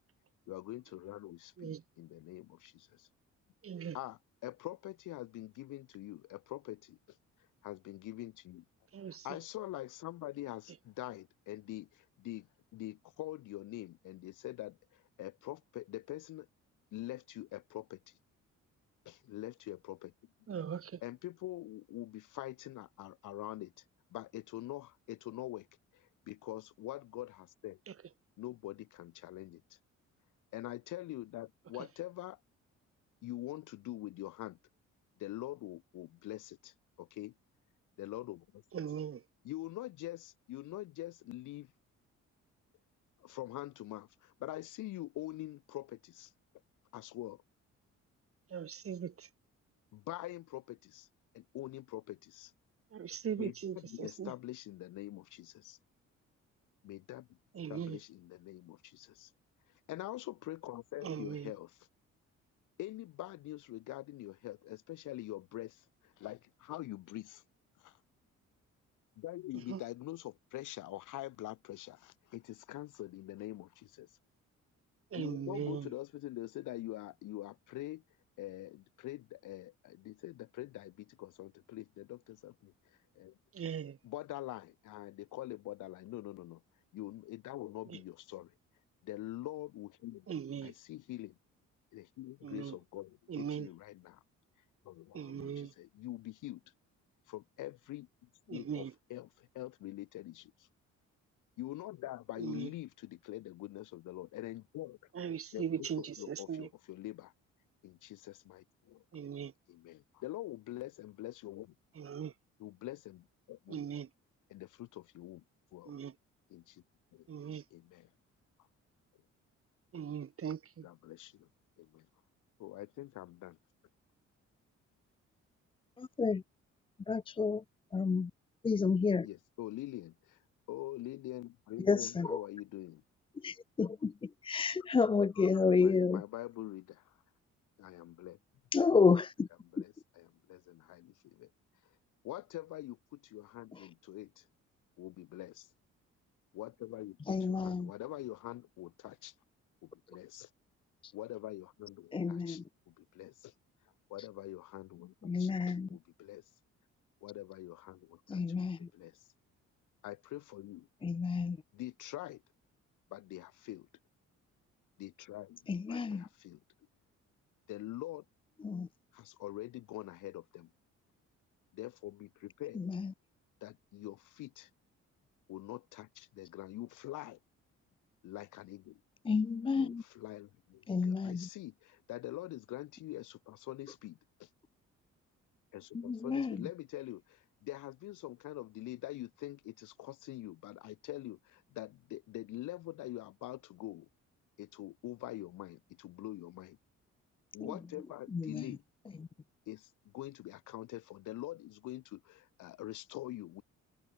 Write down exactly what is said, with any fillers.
You are going to run with speed in the name of Jesus. Mm-hmm. Ah, a property has been given to you. A property has been given to you. I saw like somebody has died, and they they they called your name, and they said that a prop the person left you a property, left you a property, oh, okay. And people will be fighting a- around it, but it will not it will not work, because what God has said, okay. Nobody can challenge it. And I tell you that okay. Whatever you want to do with your hand, the Lord will, will bless it. Okay, the Lord will bless it. Mm-hmm. You will not just you will not just live from hand to mouth, but I see you owning properties as well. I receive it. Buying properties and owning properties. I receive May it in that be established in the name of Jesus. May that be established Amen. In the name of Jesus. And I also pray concerning Amen. Your health. Any bad news regarding your health, especially your breath, like how you breathe, that you mm-hmm. be diagnosed of pressure or high blood pressure, it is cancelled in the name of Jesus. Amen. You won't go to the hospital, they'll say that you are you are pre uh, pre uh, they say the pre-diabetic or something. Please, the doctors help me. Uh, yeah. Borderline, uh, they call it borderline. No, no, no, no. You it, that will not be your story. The Lord will heal you. I see healing. The healing Amen. Grace of God is hitting you right now. Amen. You will be healed from every issue of health, health-related issues. You will not die, but you will live to declare the goodness of the Lord and enjoy I receive it in Jesus' of, name. Your, of your labor in Jesus' mighty name. Amen. Amen. The Lord will bless and bless your womb. Amen. He will bless and Amen. And the fruit of your womb as well. Amen. In Jesus' name. Amen. Amen. Amen. Thank you. God bless you. Amen. Oh, I think I'm done. Okay. That's all. Um, please, I'm here. Yes. Oh, Lillian. Oh, Lillian. Lillian, yes, sir. How are you doing? I'm okay. How are you? My, my Bible reader. I am blessed. Oh. I am blessed. I am blessed and highly favored. Whatever you put your hand into it will be blessed. Whatever you put your hand, whatever your hand will touch will be blessed. Whatever your hand will Amen. Touch will be blessed. Whatever your hand will touch Amen. Will be blessed. Whatever your hand will touch Amen. Will be blessed. I pray for you. Amen. They tried, but they have failed. They tried, Amen. But they have failed. The Lord mm. has already gone ahead of them. Therefore, be prepared Amen. That your feet will not touch the ground. You fly like an eagle. Amen. You fly like an eagle. Amen. I see that the Lord is granting you a supersonic speed. A supersonic speed. Let me tell you, there has been some kind of delay that you think it is costing you, but I tell you that the, the level that you are about to go, it will over your mind. It will blow your mind. Whatever Amen. Delay is going to be accounted for, the Lord is going to uh, restore you.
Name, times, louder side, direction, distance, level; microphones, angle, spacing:
voice 1, 0.5-3.1 3.9-7.2 7.6-8.6 9.2-12.5 12.7-16.5 16.9-18.0 19.1-20.1 21.0-23.7 24.1-25.7 25.9-27.8 28.4-29.6 30.5-32.4 33.2-34.6 35.2-37.3 38.0-38.6 39.4-41.7 43.2-46.3 46.9-47.4 49.9-51.1 51.3-52.5 53.4-55.8 56.8-57.4 57.7-59.3 59.9-61.7 62.8-67.4 67.8-68.0 69.2-74.1 75.1-78.0 78.4-82.7 83.2-83.4 84.0-86.6 86.9-88.5 89.0-90.3 90.6-91.4 91.9-94.2 94.8-96.6 97.3-100.5 101.6-105.0 105.5-107.3 107.8-109.0 109.7-111.7 112.6-113.8 114.5-115.4 115.7-115.9 116.5-116.8 117.1-117.3 117.7-118.1 120.8-121.5 121.8-122.1 122.6-123.6 129.2-130.4 130.7-133.0 135.4-137.1 137.8-138.4 139.7-141.5 142.2-144.4 145.0-145.7 146.5-149.3 149.8-150.5 151.1-152.6 152.9-153.5 154.1-156.4 157.2-158.4 158.9-159.1 160.0-160.9 161.7-162.4 163.1-163.9 165.0-166.6 167.7-168.2 169.1-170.7 171.7-172.8 173.6-174.7 175.5-177.4 178.2-179.0 179.8-184.5 185.7-194.1 194.6-196.8 197.5-198.8 199.7-203.6, left 16 dB, 85° left, 2.3 m, -45 dB
voice 2, 3.6-4.0 8.9-9.3 20.5-21.0 27.9-28.0 38.7-39.2 48.5-49.3 52.9-54.3 57.5-58.0 61.0-61.5 69.5-69.8 75.1-75.9 83.5-84.0 87.9-88.0 90.3-90.7 92.4-92.8 93.3-93.7 95.1-95.7 98.5-98.9 102.4-102.7 105.1-106.7 109.1-109.5 111.9-112.3 113.7-114.1 115.9-116.2 117.3-117.6 119.9-120.9, right 8 dB, 50° right, 2.0 m, -40 dB
voice 3, 126.0-126.4 127.1-127.6 127.9-128.3 128.6-129.3 131.8-132.4 133.4-136.2 138.7-139.5 139.8-139.9 143.7-143.9 147.3-147.9 151.0-151.1 152.1-152.6 154.2-154.3 155.2-155.9 158.3-158.9 161.0-161.6 165.7-166.2 168.6-168.9 172.7-173.1 179.2-180.0 180.9-181.5 185.9-186.7 197.6-197.8 198.3-198.8 199.2-199.3, left 5 dB, 20° left, 0.3 m, -31 dB
cardioid pair, 90°, 30 cm